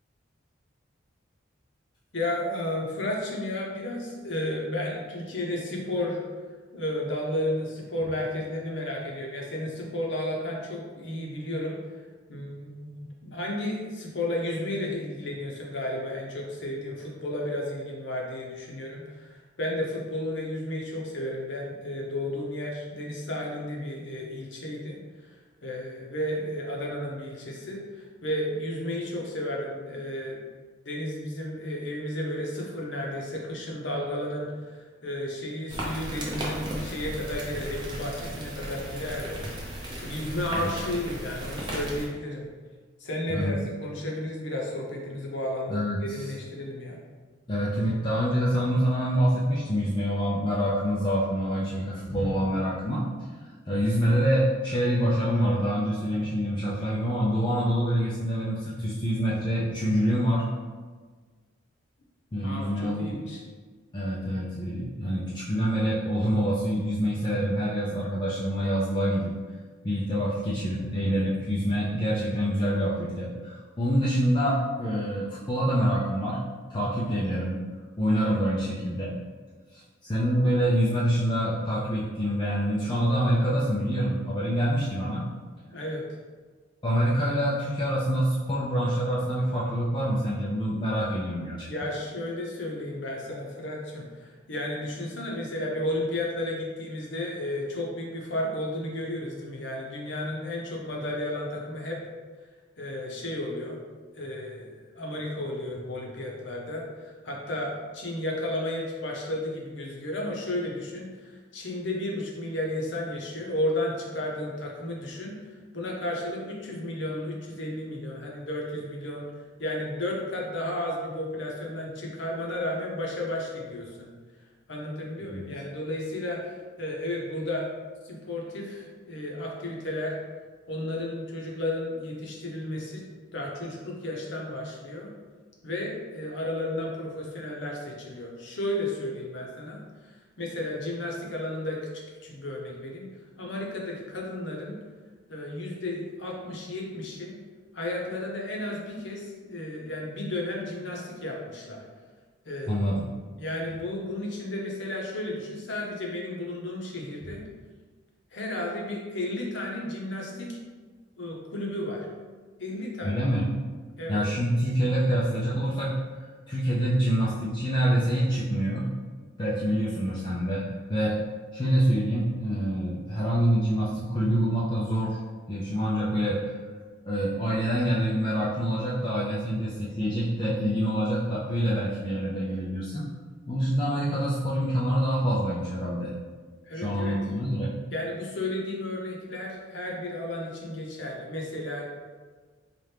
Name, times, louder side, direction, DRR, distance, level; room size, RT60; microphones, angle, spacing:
voice 1, 2.1-6.2 6.7-11.8 12.3-25.0 25.6-30.5 30.8-42.5 43.0-47.0 62.4-63.4 85.7-86.0 91.7-102.0 102.8-103.8 104.2-119.3 119.6-124.1 124.7-127.7 128.0-130.2 130.7-133.0 133.3-135.1 135.6-140.1 140.4-143.1 143.4-144.8 145.3-147.4 147.7-151.8 152.4-152.7 153.4-157.4 158.3-160.6 161.2-162.1 162.6-163.2 164.0-164.2 186.7-187.2 187.9-191.8, left 1 dB, 65° left, -1 dB, 0.8 m, -33 dB
sound 1, 35.7-42.1, right 1 dB, 25° right, 0.6 m, -36 dB
voice 2, 45.7-46.0 47.5-53.0 53.7-60.4 62.3-63.1 63.9-69.3 69.8-76.4 76.7-77.5 78.0-79.1 79.7-85.3 86.8-91.7 125.2-125.4 152.7-153.1 163.0-163.4 164.1-168.9 169.4-171.2 171.5-175.2 175.5-176.6 177.0-183.1 183.5-186.1 186.7-187.7, equal, 25° left, -7 dB, 0.5 m, -26 dB
4.3 x 2.5 x 3.3 m, 1.4 s
head